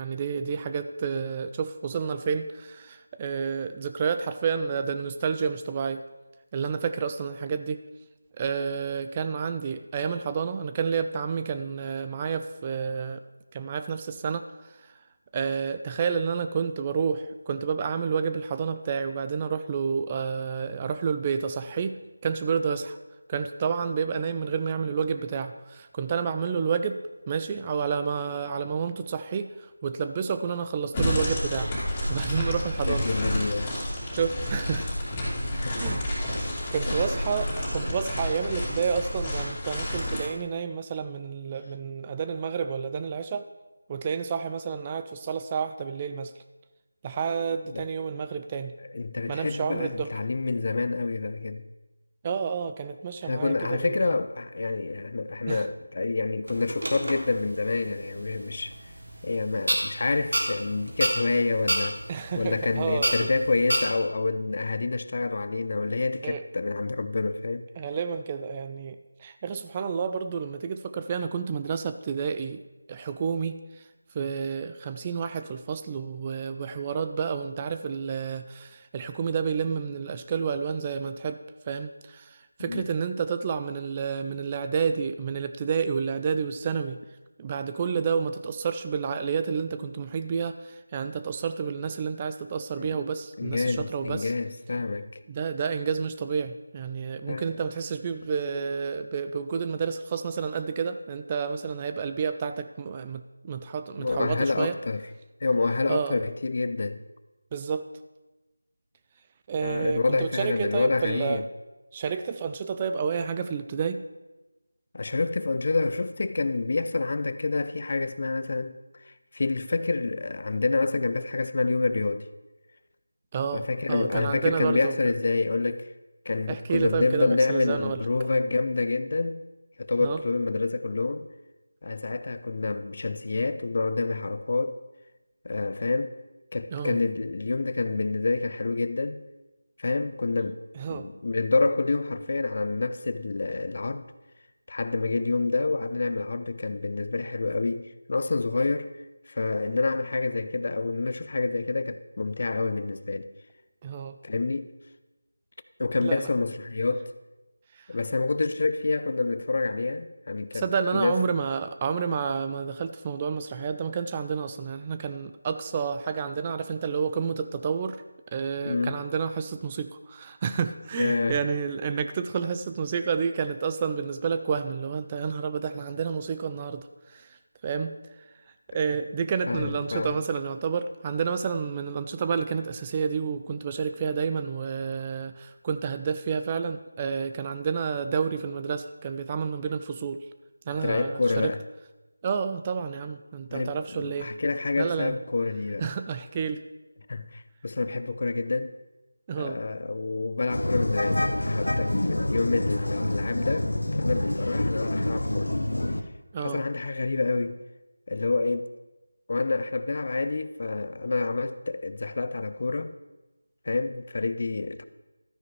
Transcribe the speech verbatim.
يعني دي دي حاجات، آه، شوف وصلنا لفين. آه، ذكريات حرفيا، ده النوستالجيا مش طبيعية. اللي انا فاكر اصلا الحاجات دي. آه، كان عندي ايام الحضانة، انا كان ليا ابن عمي كان آه، معايا في آه، كان معايا في نفس السنة. آه، تخيل ان انا كنت بروح كنت ببقى عامل واجب الحضانة بتاعي، وبعدين اروح له آه، اروح له البيت اصحيه. كانش بيرضى يصحى. كان طبعا بيبقى نايم من غير ما يعمل الواجب بتاعه. كنت انا بعمل له الواجب ماشي، او على ما على ما مامته تصحيه وتلبسه، اكون انا خلصت له الواجب بتاعه وبعدين نروح الحضانة. شوف. كنت بصحى كنت بصحى ايام الابتدائي اصلا، يعني انت ممكن تلاقيني نايم مثلا من ال... من اذان المغرب ولا اذان العشاء، وتلاقيني صاحي مثلا قاعد في الصاله الساعه واحدة بالليل مثلا، لحد تاني يوم المغرب تاني. انت ما نمش بتحب عمر بقى الظهر. التعليم من زمان قوي بقى كده. اه اه، كانت ماشيه احنا معايا كنا كده على من. فكرة، يعني احنا احنا يعني كنا شطار جدا من زمان، يعني مش مش يعني ما مش عارف، يعني دي كانت هواية ولا ولا كان اه التربية كويسة، أو أو إن أهالينا اشتغلوا علينا، ولا هي دي كانت من عند ربنا، فاهم؟ غالبا كده يعني. يا اخي سبحان الله، برضو لما تيجي تفكر فيها، انا كنت مدرسة ابتدائي حكومي، في خمسين واحد في الفصل، و- وحوارات بقى، وانت عارف ال- الحكومي ده بيلم من الاشكال والوان زي ما تحب، فاهم؟ فكرة ان انت تطلع من ال من الاعدادي من الابتدائي والاعدادي والثانوي بعد كل ده، وما تتأثرش بالعقليات اللي انت كنت محيط بيها. يعني انت اتأثرت بالناس اللي انت عايز تتأثر بيها وبس، الناس الشاطرة إنجاز وبس. إنجاز فاهمك. ده ده انجاز مش طبيعي. يعني ممكن انت ما تحسش بيه ب- ب- بوجود المدارس الخاص مثلا قد كده. انت مثلا هيبقى البيئة بتاعتك م- مت- متحط متحوطة مؤهلة شوية. أكتر. هي مؤهلة أكتر اه بكتير جدا. بالظبط. آه كنت الوضع بتشارك فعلا، ايه طيب الوضع في ال... غريب. شاركت في أنشطة طيب او اي حاجة في الابتدائي؟ شاركت في أنشطة، شفت كان بيحصل عندك كده في حاجة اسمها مثلا، في الفاكر عندنا مثلا كان بيحصل حاجة اسمها اليوم الرياضي. أنا اه فاكر اه، كان أنا فاكر عندنا كان برضو. بيحصل ازاي أقولك. كان احكي لي كنا طيب كده بنفضل بيحصل ازاي وانا نعمل اقول لك. بروفا جامدة جدا، يعتبر اه طلاب المدرسة كلهم. آه، ساعتها كنا بشمسيات وبنقعد نعمل حركات. آه، فاهم. كانت كان اه ال- اليوم ده كان بالنسبة لي كان حلو جدا. فاهم. كنا ب- اه بنتدرب كل يوم حرفيا على نفس ال- العرض، لحد ما جه اليوم ده وقعدنا نعمل عرض. كان بالنسبة لي حلو قوي، أنا أصلا صغير، فإن أنا أعمل حاجة زي كده أو إن أنا أشوف حاجة زي كده كانت ممتعة قوي بالنسبة لي. اه. فاهمني. وكان لا بيحصل لا، مسرحيات، بس أنا ما كنتش بشارك فيها، كنا بنتفرج عليها، يعني تصدق كان ان في انا ناس. عمري ما عمري ما ما دخلت في موضوع المسرحيات ده. ما كانش عندنا اصلا. يعني احنا كان اقصى حاجه عندنا، عارف انت اللي هو قمه التطور، آه، كان مم. عندنا حصه موسيقى. آه. يعني انك تدخل حصه موسيقى دي كانت اصلا بالنسبه لك وهم، اللي هو انت يا نهار ابيض احنا عندنا موسيقى النهارده، فاهم؟ آه، دي كانت من فاهمك الأنشطة فاهمك. مثلا. يعتبر عندنا مثلا من الأنشطة بقى اللي كانت أساسية دي، وكنت بشارك فيها دايما وكنت هداف فيها فعلا. آه، كان عندنا دوري في المدرسة كان بيتعمل من بين الفصول. أنت لعيب أنا كورة شاركت. بقى؟ اه طبعا يا عم، انت طيب متعرفش ولا ايه؟ أحكي لك حاجة لا لا بسبب لا. الكورة دي بقى. احكي لي. بص أنا بحب الكورة جدا. اه آه، وبلعب كورة من زمان، يعني حتى في اليوم الألعاب ده كنت أنا ببقى رايح أنا رايح ألعب كورة. حصل اه عندي حاجة غريبة قوي، اللي هو إيه، وأنا إحنا بنلعب عادي، فأنا عملت اتزحلقت على كورة، فاهم، فرجلي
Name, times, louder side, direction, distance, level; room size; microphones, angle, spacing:
voice 1, 0.0-6.0 6.5-7.8 8.4-13.2 13.5-14.9 15.3-23.0 23.3-31.7 32.1-33.1 33.3-33.4 34.1-34.9 35.8-36.3 36.7-43.5 43.9-46.3 47.0-48.7 49.3-50.1 52.2-54.1 55.5-55.6 62.1-63.3 66.2-66.4 67.8-72.6 72.9-73.6 74.1-81.4 81.7-87.0 87.4-94.3 95.3-104.8 105.9-106.2 107.5-107.8 109.5-111.4 111.9-114.0 123.3-124.9 126.5-128.0 130.0-130.2 136.7-137.0 140.8-141.1 153.8-154.2 156.0-156.3 157.7-157.9 160.5-168.0 168.3-177.4 177.6-178.0 178.7-190.2 190.7-191.5 192.2-194.3 194.8-195.2 195.8-196.6 199.3-199.6 206.3-206.6, right 6 dB, 20° right, 0.3 m, -30 dB
sound 1, 30.9-40.2, left 1 dB, 15° left, 2.7 m, -29 dB
voice 2, 32.9-33.7 35.5-35.8 47.7-47.9 48.9-51.7 53.3-58.8 59.2-62.0 62.3-67.7 82.6-82.9 92.8-93.0 93.4-95.2 97.3-97.6 104.0-105.0 105.4-107.0 109.6-111.5 114.9-118.8 119.3-122.3 123.5-125.9 126.3-129.4 129.8-131.3 131.8-134.8 135.4-136.2 136.5-139.2 139.8-140.6 140.9-144.1 144.7-148.9 149.3-153.3 154.2-154.7 155.8-157.1 157.9-160.6 160.9-161.2 168.6-169.0 171.0-171.4 178.7-178.8 179.5-180.2 190.8-191.6 193.5-195.9 197.1-198.7 199.3-205.5 206.4-207.6 208.1-208.7 209.3-212.9 213.7-214.8, left 3 dB, 40° left, 0.5 m, -27 dB
sound 2, 56.5-63.9, right 1 dB, 75° right, 2.3 m, -31 dB
sound 3, 200.5-206.0, left 1 dB, 80° left, 0.9 m, -27 dB
13.0 x 9.7 x 3.2 m
figure-of-eight pair, 170°, 0 cm